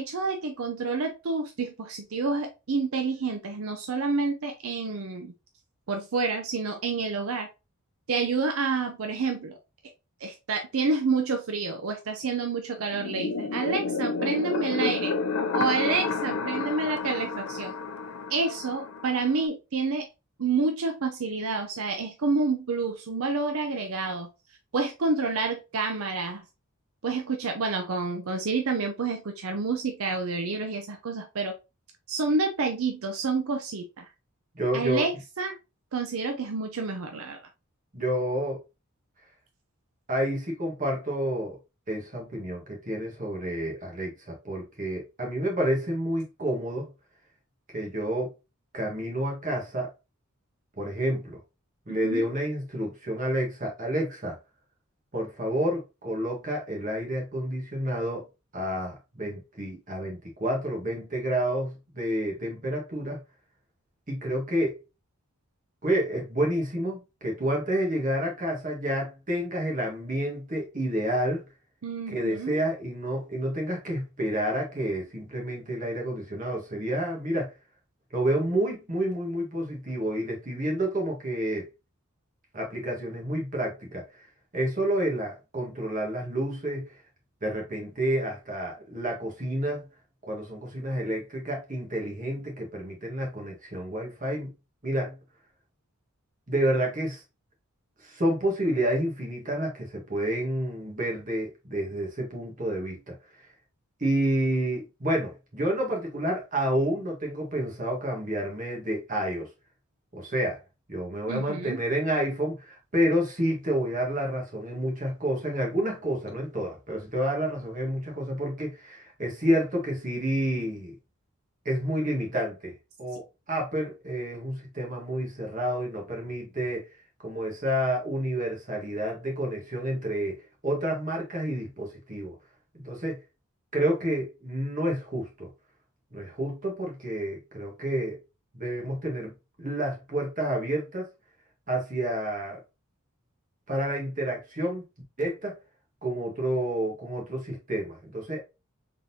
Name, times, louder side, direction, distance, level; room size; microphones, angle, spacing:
voice 1, 0.0-5.3 5.9-7.5 8.1-9.6 10.2-15.1 15.5-17.7 18.3-20.1 20.4-24.3 24.7-26.4 27.0-31.5 32.1-34.0 34.7-35.5 35.9-37.4 51.9-52.2 71.8-72.6 111.3-111.8, right 4 dB, 80° right, 0.6 m, -28 dB
sound 1, 12.9-19.5, left 4 dB, 70° left, 0.5 m, -30 dB
voice 2, 34.5-35.1 37.9-38.6 40.1-41.6 41.9-46.9 47.7-48.3 48.7-49.9 50.8-51.4 51.9-54.4 55.1-58.3 58.5-63.2 64.1-64.8 65.8-71.4 72.1-77.5 78.1-81.7 82.5-84.0 84.5-86.9 87.4-89.9 90.2-94.5 94.8-95.1 96.5-97.2 98.0-103.1 104.0-109.5 110.1-110.6 110.9-120.9 121.6-122.7 123.0-126.9 127.2-132.3 132.7-133.2 133.7-135.5 136.1-138.2 138.5-139.3 139.6-141.1 141.7-142.6 143.7-144.8 145.2-145.6 146.0-148.4, right 1 dB, 35° right, 1.5 m, -29 dB
3.7 x 3.7 x 2.7 m
head